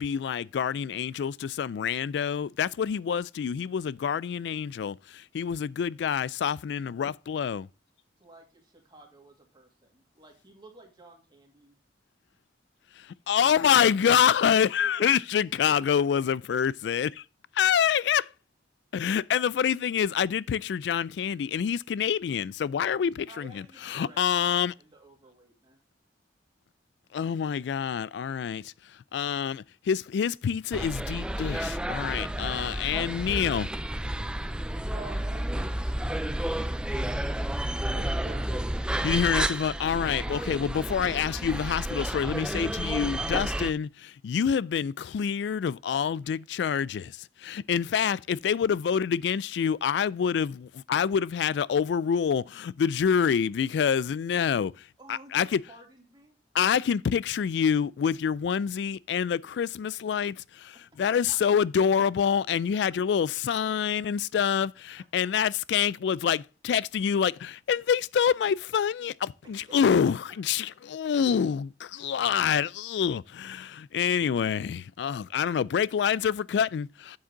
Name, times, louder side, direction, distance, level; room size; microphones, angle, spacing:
voice 1, 0.0-7.7 13.3-17.2 17.6-18.3 18.9-24.7 27.1-28.7 29.1-33.7 39.0-54.7 55.1-55.6 56.5-77.2, left 7 dB, 75° left, 0.3 m, -27 dB
voice 2, 8.2-11.8 14.8-15.1 15.5-16.4 23.3-25.8 48.9-49.0 55.0-56.4 61.1-61.4 65.0-65.3 69.4-70.0, right 2 dB, 25° right, 2.1 m, -53 dB
sound 1, 30.7-43.7, right 1 dB, 5° right, 0.4 m, -31 dB
voice 3, 34.9-38.7, right 3 dB, 50° right, 1.1 m, -47 dB
7.6 x 7.3 x 3.8 m
head